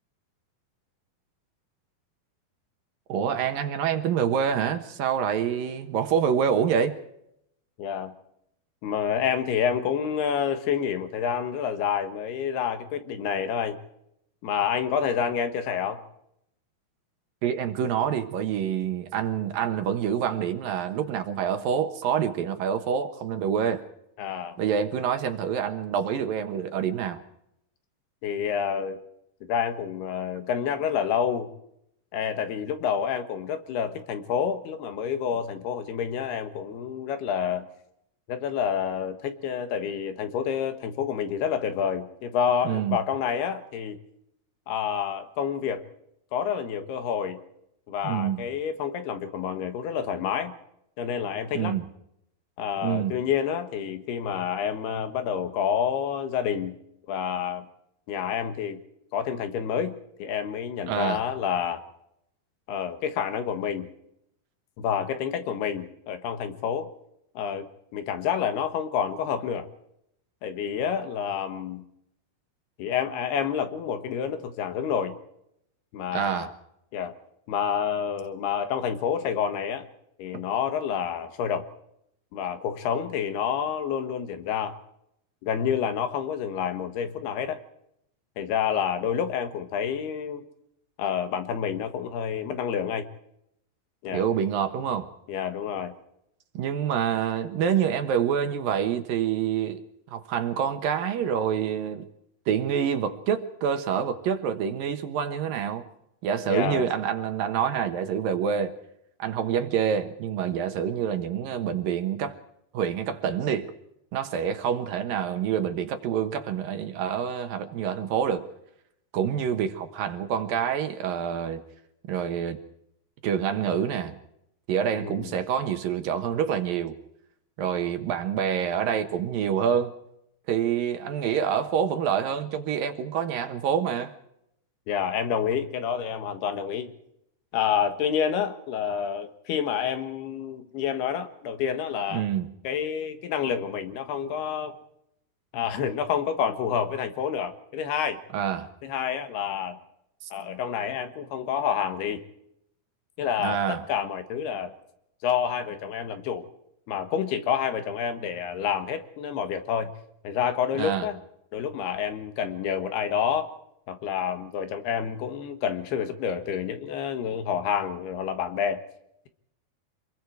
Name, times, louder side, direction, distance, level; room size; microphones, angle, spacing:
voice 1, 3.1-7.0 17.4-23.8 24.6-27.2 42.6-43.0 48.0-48.4 51.5-51.8 52.8-53.2 60.9-61.2 76.1-76.5 94.1-95.1 96.5-99.8 100.1-102.1 102.5-105.8 106.2-108.8 109.2-112.3 112.7-113.7 114.1-118.5 119.1-121.6 122.0-122.6 123.2-124.2 124.7-127.0 127.6-129.9 130.5-134.1 142.1-142.5 148.3-148.7 150.2-150.3 153.4-153.8 160.8-161.1, right 8 dB, 70° right, 2.8 m, -27 dB
voice 2, 7.8-8.1 8.8-13.8 14.4-16.0 24.2-24.6 28.2-29.0 29.4-31.5 32.1-37.7 38.3-44.0 44.7-45.9 46.3-47.4 47.9-50.5 51.0-51.8 52.6-56.7 57.1-57.7 58.1-58.8 59.1-61.8 62.7-63.9 64.8-66.9 67.4-67.7 67.9-69.7 70.4-71.8 72.8-75.1 75.9-76.5 76.9-77.1 77.5-79.9 80.2-81.7 82.3-84.8 85.4-87.6 88.4-90.5 91.0-93.1 94.0-94.2 95.3-95.9 106.5-106.9 125.0-125.4 134.9-136.9 137.5-142.3 142.7-144.8 145.5-148.2 148.8-149.8 150.3-152.2 153.2-154.7 155.2-156.4 156.9-159.9 160.2-161.2 161.5-163.5 163.9-168.8, left 8 dB, 80° left, 3.5 m, -28 dB
26.5 x 22.0 x 4.7 m
omnidirectional pair, 4.7 m